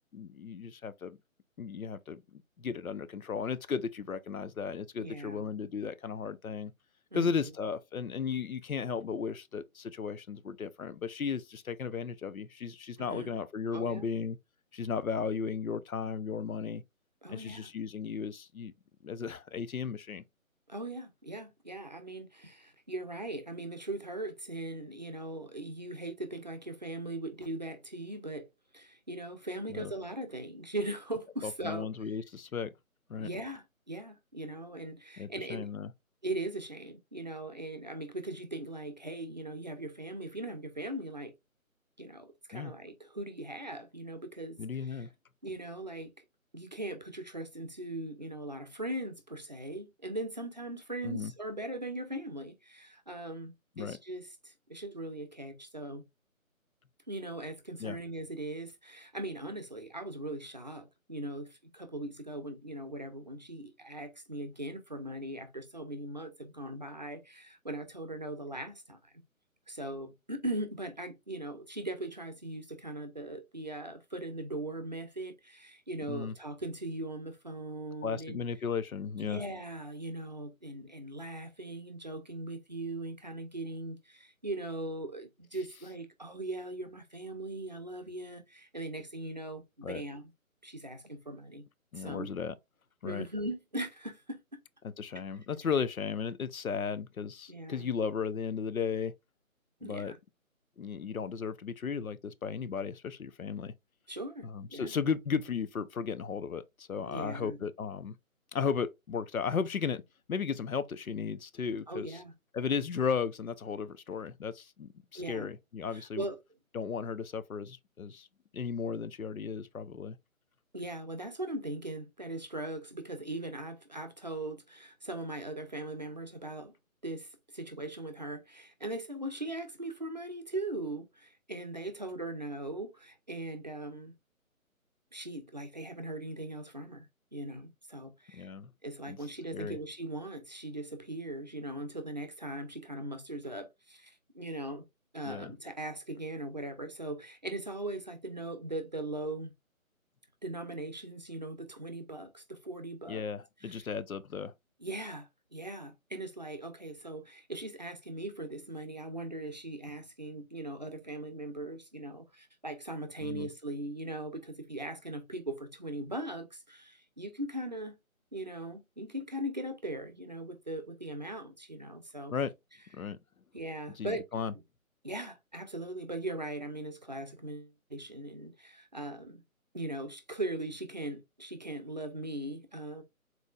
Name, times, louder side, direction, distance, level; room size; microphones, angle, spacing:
voice 1, 0.1-1.2 1.6-6.7 7.1-14.4 14.7-16.8 17.3-18.7 19.0-20.2 29.7-29.9 31.4-32.7 33.1-33.3 35.2-35.9 42.5-42.7 44.6-45.1 51.0-51.3 53.8-54.0 57.8-58.0 76.1-76.4 78.0-79.4 89.8-90.0 91.9-92.6 93.0-93.2 94.8-99.1 99.8-100.1 100.8-103.7 104.4-108.2 108.5-110.0 110.3-112.2 112.5-116.2 116.7-118.3 118.5-120.2 138.3-138.7 139.1-139.2 139.5-139.8 145.3-145.5 153.1-154.5 163.2-163.5 172.3-172.5 172.9-173.2 174.0-174.5, left 6 dB, 80° left, 0.7 m, -35 dB
voice 2, 5.0-5.5 7.1-7.5 13.0-13.3 13.7-14.1 17.2-17.7 20.7-28.5 28.7-31.9 33.2-35.7 36.2-41.3 42.0-45.1 45.4-46.1 46.5-56.0 57.1-69.0 69.7-78.4 79.2-90.3 90.6-91.6 91.9-92.3 93.0-94.6 97.5-97.9 99.8-100.2 104.1-104.9 107.1-107.7 111.9-112.3 115.2-115.5 115.9-116.4 120.7-126.7 127.0-134.1 135.1-137.1 137.3-138.5 138.8-144.8 145.1-149.5 150.4-153.2 153.6-153.9 154.8-168.0 168.3-172.3 173.0-173.1 173.5-174.6 175.0-179.4 179.7-183.0, right 1 dB, 30° right, 0.6 m, -40 dB
4.5 x 4.1 x 2.3 m
figure-of-eight pair, 160°, 42 cm